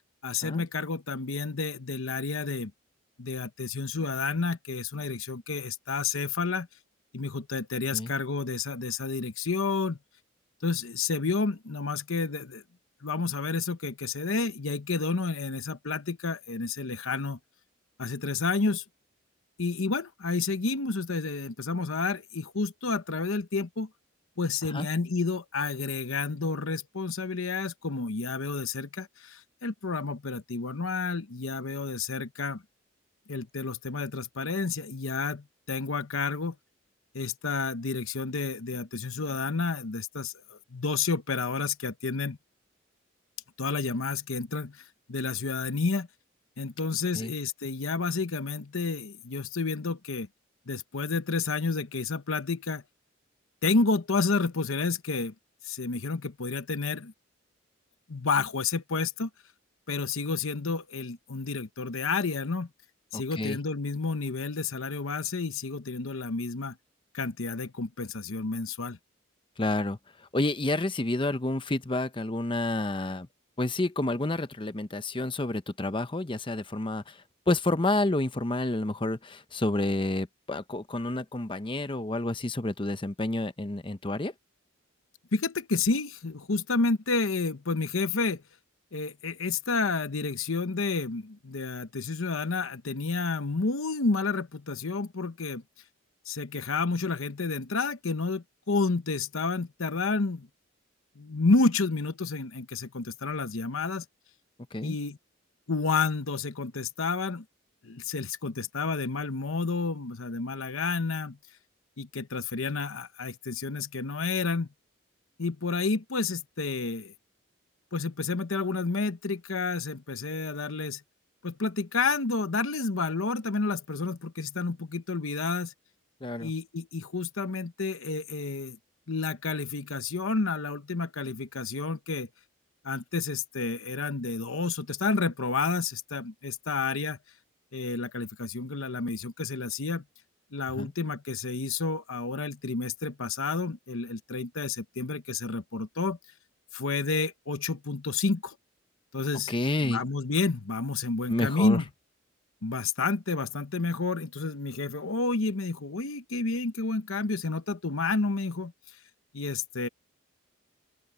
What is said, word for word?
Hacerme Ah, cargo también de del área de de atención ciudadana, que es una dirección que está acéfala, y me dijo: "Te te harías okey. cargo de esa de esa dirección". Entonces, se vio, nomás que de de vamos a ver eso que que se dé, y ahí quedó, ¿no? En esa plática, en ese lejano hace tres años. Y y bueno, ahí seguimos, este, eh, empezamos a dar, y justo a través del tiempo, pues, se me Ajá. han ido agregando responsabilidades, como ya veo de cerca el programa operativo anual, ya veo de cerca el de los temas de transparencia, ya tengo a cargo esta dirección de de atención ciudadana, de estas doce operadoras que atienden todas las llamadas que entran de la ciudadanía. Entonces, Okey. este, ya básicamente yo estoy viendo que después de tres años de que esa plática, tengo todas esas responsabilidades que se me dijeron que podría tener bajo ese puesto, pero sigo siendo el un director de área, ¿no? Sigo Okey. teniendo el mismo nivel de salario base y sigo teniendo la misma cantidad de compensación mensual. Claro. Oye, ¿y has recibido algún feedback, alguna, pues sí, como alguna retroalimentación sobre tu trabajo, ya sea de forma, pues, formal o informal, a lo mejor sobre pa co con una compañero o algo así sobre tu desempeño en en tu área? Fíjate que sí, justamente, eh, pues mi jefe, eh, e esta dirección de de atención ciudadana tenía muy mala reputación porque se quejaba mucho la gente de entrada que no contestaban, tardaban muchos minutos en en que se contestaran las llamadas, Okey. y cuando se contestaban, se les contestaba de mal modo, o sea, de mala gana, y que transferían a a a extensiones que no eran. Y por ahí, pues, este, pues, empecé a meter algunas métricas, empecé a darles, pues, platicando, darles valor también a las personas, porque sí están un poquito olvidadas. Claro. Y y y justamente, eh eh, la calificación, a la última calificación que antes, este, eran de dos o te estaban reprobadas esta esta área, eh, la calificación que la la medición que se le hacía, la Ajá. última que se hizo ahora el trimestre pasado, el el treinta de septiembre que se reportó, fue de ocho punto cinco. Entonces, Okey. vamos bien, vamos en buen camino. Mejor. Bastante, bastante mejor. Entonces, mi jefe: "Oye", me dijo: "Oye, qué bien, qué buen cambio, se nota tu mano", me dijo. Y, este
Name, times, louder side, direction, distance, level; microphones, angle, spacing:
voice 1, 0.2-2.7 3.2-6.7 7.1-10.0 10.6-12.6 13.0-17.4 18.0-18.8 19.6-23.9 24.4-32.6 33.3-36.6 37.1-42.4 43.6-44.8 45.1-46.1 46.6-50.3 50.7-52.8 53.6-55.3 55.6-57.1 58.1-59.3 59.9-62.7 63.1-66.7 67.1-69.0 85.3-88.4 88.9-95.6 96.3-100.5 101.2-104.0 104.8-105.2 105.7-107.4 107.8-111.4 112.0-114.7 115.4-117.1 117.9-121.0 121.4-125.7 126.4-128.8 129.1-132.3 132.8-137.2 137.7-140.0 140.5-146.2 146.7-148.6 149.1-149.5 149.8-151.8 152.6-158.7 159.3-159.9, left 4 dB, 80° left, 1.0 m, -30 dB
voice 2, 63.1-63.6 69.6-70.0 70.3-73.3 73.6-84.3 104.7-105.0 126.2-126.5 140.8-140.9 149.5-150.0 151.3-151.8, left 2 dB, 25° left, 0.8 m, -29 dB
head